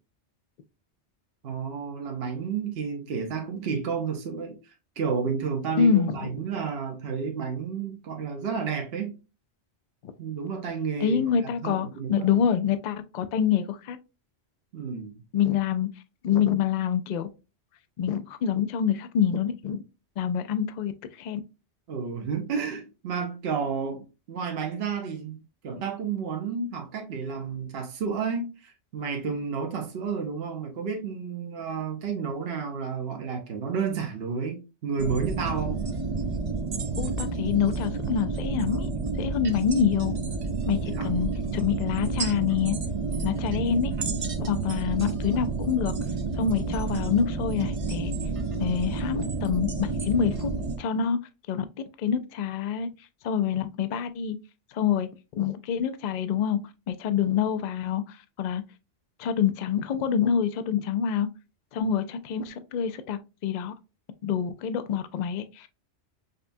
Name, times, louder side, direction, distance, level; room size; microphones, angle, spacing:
voice 1, 1.4-4.6 5.0-9.1 10.2-12.3 14.7-15.2 21.9-35.8 40.9-41.1, right 6 dB, 60° right, 1.0 m, -31 dB
voice 2, 5.8-6.3 10.0-10.1 11.0-14.0 15.3-15.9 16.2-17.3 18.0-19.8 20.2-20.9 21.2-21.4 37.0-38.9 39.2-40.1 40.7-42.8 43.2-43.9 44.4-45.9 46.4-48.1 48.6-50.5 50.8-51.2 51.5-51.7 52.0-52.9 53.2-54.4 54.7-56.6 56.9-58.6 59.2-61.3 61.7-63.7 64.2-65.7, left 8 dB, 60° left, 0.4 m, -26 dB
sound 1, 35.0-50.8, right 4 dB, 45° right, 0.5 m, -30 dB
5.2 x 2.3 x 2.5 m
omnidirectional pair, 1.2 m